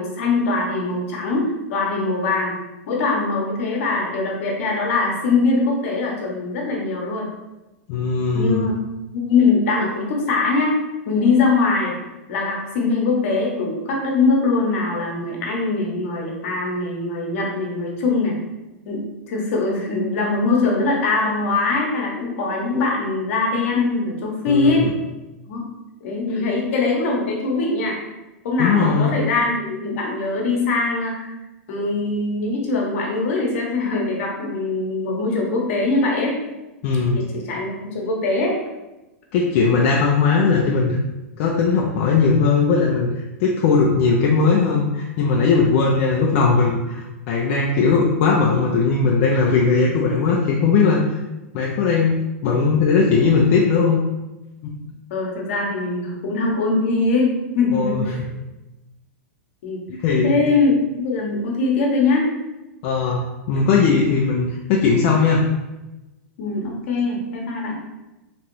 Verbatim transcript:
xanh toàn thì màu trắng, toàn thì màu vàng, mỗi toàn màu như thế và điều đặc biệt nha, đó là sinh viên quốc tế ở trường mình rất là nhiều luôn. Như Ừm. mình đang ở ký túc xá nhá, mình đi ra ngoài là gặp sinh viên quốc tế đủ các đất nước luôn, nào là người Anh này, người Hàn này, người Nhật này, người Trung này. Ừm, thực sự là một môi trường rất là đa văn hóa ấy, hay là cũng có những bạn da đen ở châu Phi ấy. Ừm. Đó, đấy, mình thấy cái đấy cũng là một cái thú vị nha. Hôm Đúng nào mà có thời rồi. gian thì thì bạn nhớ đi sang, ơ, ừm, những cái trường ngoại ngữ để xem xem để gặp, ừm, một môi trường quốc tế như vậy ấy, Ừm. để thử trải nghiệm môi trường quốc tế ấy. Cái chuyện mà đa văn hóa làm cho mình có tính học hỏi nhiều hơn, với lại mình tiếp thu được nhiều cái mới hơn. Nhưng mà nãy giờ mình quên nha, là lúc đầu mình bạn đang, kiểu, quá bận mà tự nhiên mình đang làm phiền thời gian của bạn quá, thì không biết là bạn có đang bận để nói chuyện với mình tiếp nữa hông? Ừm. Ờ, thực ra thì mình cũng đang ôn thi ấy. Ồ. Ừm, Thì thế bây giờ mình ôn thi tiếp đây nhá. Ờ, ừm, có gì thì mình nói chuyện sau nha. Ừm, ô kê, bye bye bạn.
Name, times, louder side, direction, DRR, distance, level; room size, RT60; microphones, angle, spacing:
voice 1, 0.0-2.5 2.9-7.3 8.3-8.8 9.1-10.8 11.0-11.9 12.3-18.3 18.8-24.9 25.5-25.6 26.0-28.0 28.4-31.3 31.7-36.4 37.1-38.5 55.1-58.2 59.6-59.9 60.2-62.3 66.4-67.7, left 3 dB, 65° left, -1 dB, 0.9 m, -22 dB
voice 2, 7.9-8.7 24.5-24.9 28.6-29.2 36.8-37.2 39.3-41.0 41.4-43.1 43.4-51.2 51.5-54.0 54.6-54.8 57.7-58.3 59.9-60.4 62.8-65.5, left 4 dB, 50° left, -2 dB, 0.4 m, -18 dB
3.0 x 2.4 x 3.0 m, 1.0 s
hypercardioid pair, 135°, 8 cm